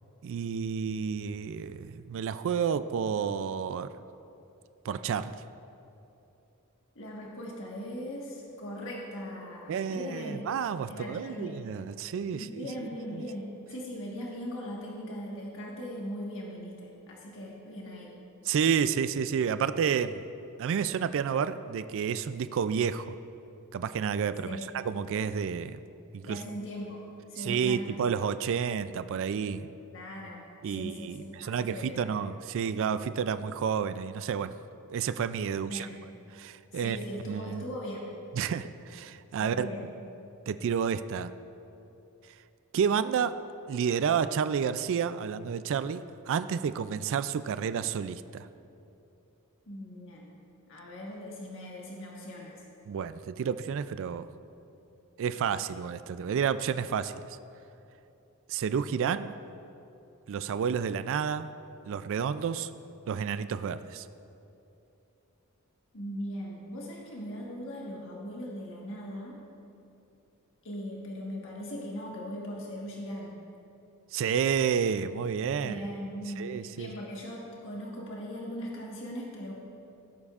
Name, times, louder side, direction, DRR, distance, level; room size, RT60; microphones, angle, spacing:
voice 1, 0.2-3.9 4.8-5.4 9.7-12.7 13.1-13.3 18.4-20.2 20.6-23.1 23.7-25.8 26.1-26.4 27.4-29.7 30.6-34.5 34.9-35.9 36.3-37.0 37.2-37.6 38.3-39.7 40.5-41.3 42.7-43.4 43.7-48.5 52.9-54.3 55.2-57.2 58.5-59.3 60.3-61.5 61.9-62.7 63.1-64.1 74.1-75.8 76.4-76.9, right 7 dB, 60° right, 12 dB, 0.3 m, -30 dB
voice 2, 6.9-10.5 10.9-11.6 12.3-18.1 24.4-24.7 26.2-27.0 27.3-27.9 29.9-30.4 30.7-32.1 35.6-36.0 36.7-38.1 39.4-39.9 49.7-50.3 50.7-52.6 65.9-69.3 70.6-73.3 75.6-79.6, equal, 60° left, -3 dB, 1.5 m, -39 dB
17.0 x 8.6 x 2.4 m, 2.7 s
head